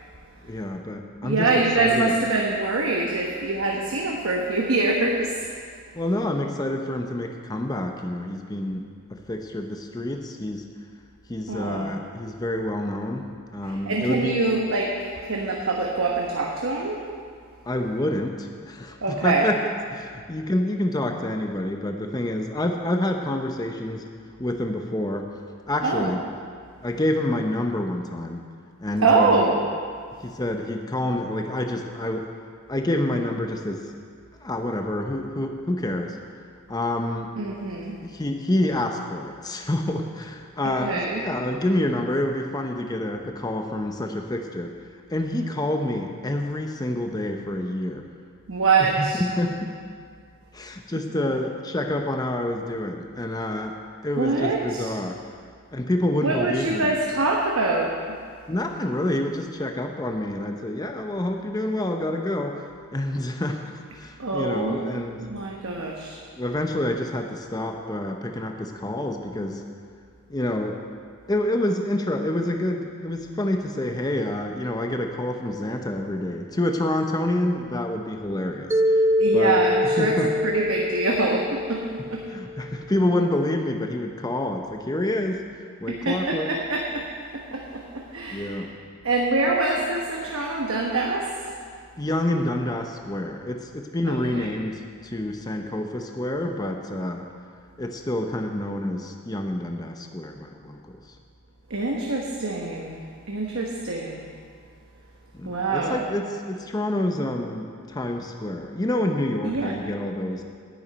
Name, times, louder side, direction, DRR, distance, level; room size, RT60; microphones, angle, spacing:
voice 1, 0.4-1.5 1.8-2.1 5.9-8.8 9.1-10.7 11.3-14.4 17.6-19.6 19.9-24.1 24.4-25.3 25.7-26.2 26.8-28.4 28.8-29.4 30.2-32.3 32.7-33.9 34.4-36.2 36.7-37.3 38.0-44.7 45.1-48.0 48.8-49.7 50.5-53.8 54.0-55.2 55.7-56.9 58.5-62.6 62.9-65.2 66.4-69.6 70.3-70.8 71.3-79.0 79.3-80.3 82.2-85.4 85.8-86.5 88.3-88.7 92.0-97.2 97.8-101.0 105.3-110.4, left 1 dB, 20° left, 4 dB, 0.7 m, -27 dB
voice 2, 1.2-5.5 11.5-11.9 13.7-17.0 19.0-19.5 25.8-26.1 29.0-29.6 37.4-38.0 40.6-41.3 48.5-49.2 54.2-54.9 56.2-58.2 64.2-64.8 65.2-66.2 79.2-80.2 80.4-82.2 85.9-87.1 87.3-88.6 89.0-91.3 94.1-94.5 101.7-103.0 103.3-104.3 105.4-106.0 109.4-109.7, right 3 dB, 65° right, -1 dB, 1.2 m, -24 dB
Mallet percussion, 78.7-82.9, left 1 dB, 10° right, 0.3 m, -24 dB
10.0 x 7.1 x 9.2 m, 2.1 s
head